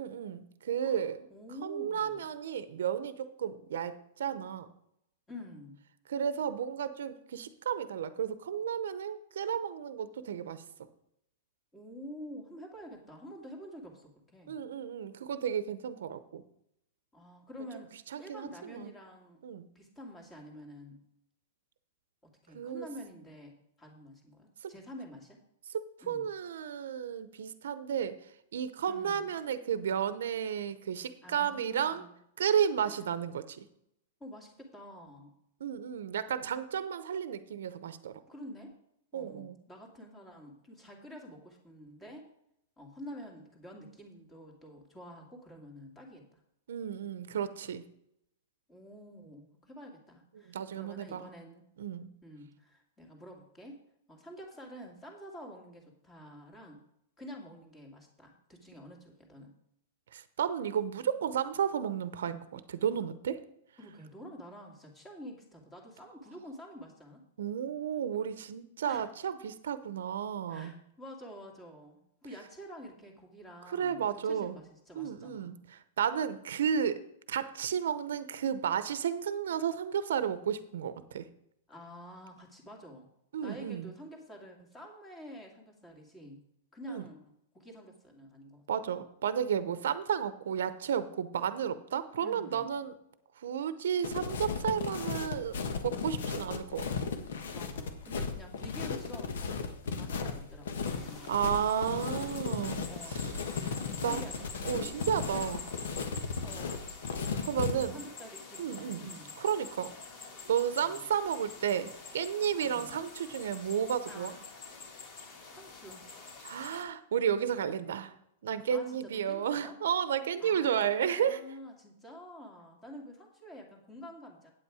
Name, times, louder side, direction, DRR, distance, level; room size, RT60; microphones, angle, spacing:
voice 1, 0.0-1.3 1.6-4.7 6.1-10.6 14.5-16.4 18.1-18.9 19.4-19.7 22.5-22.9 24.6-24.7 25.7-32.0 32.4-33.6 35.6-38.2 39.1-39.6 46.7-47.8 50.5-51.3 51.8-52.1 60.1-63.4 67.4-70.7 73.7-74.6 74.9-77.0 77.3-81.3 83.3-83.9 86.9-87.0 88.7-92.9 93.4-97.1 101.2-105.6 107.4-108.1 108.6-109.9 110.5-114.3 116.4-118.1 118.4-121.4, right 8 dB, 80° right, 13 dB, 0.7 m, -33 dB
voice 2, 0.8-2.3 5.3-5.8 11.7-14.6 17.1-19.4 19.7-21.0 22.4-25.4 26.0-26.2 28.9-29.3 31.2-32.1 32.9-33.0 34.2-35.3 38.3-38.7 39.1-42.3 42.8-46.4 48.7-51.6 52.2-53.8 54.1-56.8 57.2-59.5 63.8-67.2 68.9-69.1 70.5-75.5 81.7-83.1 83.4-86.4 86.7-88.6 92.2-92.7 97.5-101.4 102.9-103.5 103.8-104.5 105.3-105.4 106.4-106.9 107.6-109.3 110.8-111.0 112.6-113.0 114.0-114.4 115.2-116.0 118.7-119.8 120.4-124.5, equal, 15° left, 1 dB, 2.3 m, -49 dB
sound 1, 94.0-107.7, left 5 dB, 80° left, 1.4 m, -35 dB
Crickets and Stream, 100.8-116.8, left 4 dB, 45° left, 2.8 m, -47 dB
8.6 x 8.2 x 4.8 m, 0.77 s
hypercardioid pair, 140°, 0 cm